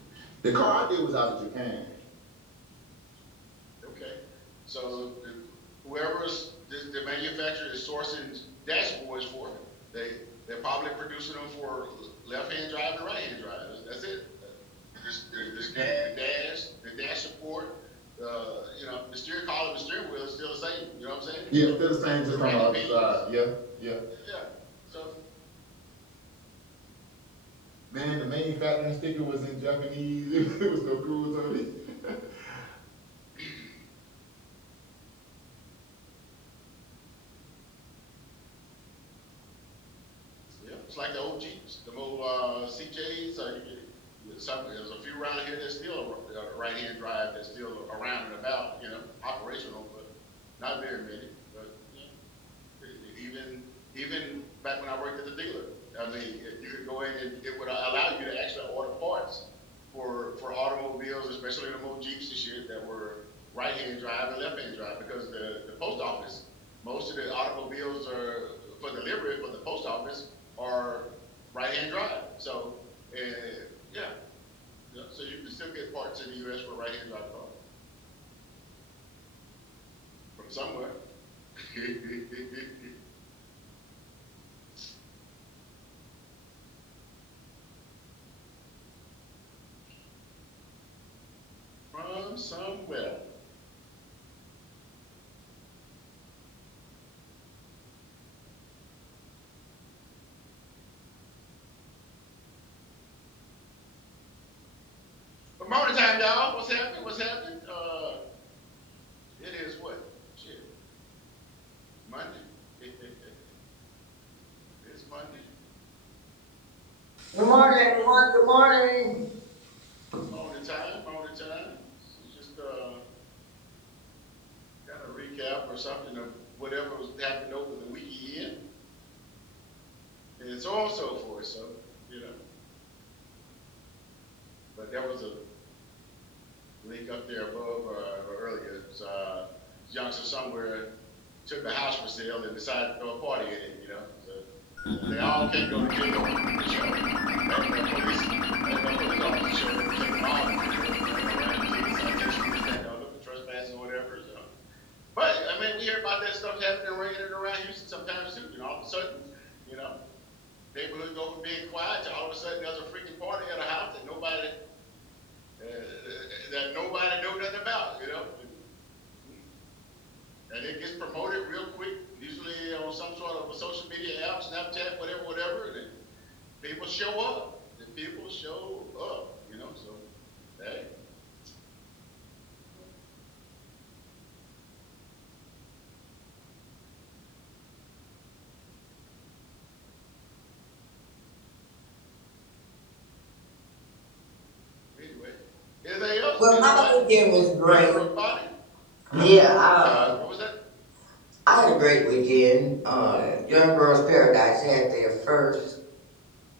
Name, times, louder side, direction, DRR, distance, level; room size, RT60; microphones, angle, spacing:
voice 1, 0.1-1.9 4.9-5.1 14.9-16.1 21.5-23.5 23.8-24.2 27.9-31.6 32.0-32.8 33.4-33.5, right 2 dB, 45° right, -2 dB, 0.5 m, -28 dB
voice 2, 3.8-4.2 4.7-5.4 5.8-8.4 8.7-9.6 9.9-10.2 10.5-14.5 15.4-15.9 16.2-17.7 18.2-21.8 22.3-23.1 24.2-24.5 24.9-25.2 33.4-33.8 40.5-43.8 44.2-50.0 50.6-52.1 52.8-53.6 53.9-55.7 55.9-59.4 59.9-63.1 63.5-66.4 66.8-70.2 70.6-71.0 71.5-72.7 73.1-73.7 73.9-74.1 74.9-77.5 80.4-81.0 81.6-82.9 84.8-84.9 91.9-93.2 105.6-108.2 109.4-110.0 110.4-110.6 112.1-112.4 112.8-113.3 114.8-115.5 117.8-118.1 120.3-123.0 124.9-128.6 130.4-131.7 132.1-132.4 134.8-135.3 136.8-139.5 139.9-140.9 141.5-144.4 144.8-147.0 147.5-148.3 148.7-154.4 155.2-159.9 160.7-164.5 165.6-168.6 169.2-169.4 170.5-171.9 172.2-175.9 176.6-177.4 177.8-180.0 180.6-180.9 182.7-182.9 194.9-195.4 195.8-197.0 197.7-198.5 199.8-200.5, left 1 dB, 5° left, -4 dB, 0.6 m, -35 dB
voice 3, 117.2-119.2 196.4-198.0 199.1-200.1 201.5-205.8, right 1 dB, 60° right, -3 dB, 1.3 m, -19 dB
sound 1, 144.8-152.8, left 4 dB, 75° left, 0.4 m, -29 dB
3.5 x 2.5 x 2.4 m, 0.80 s
head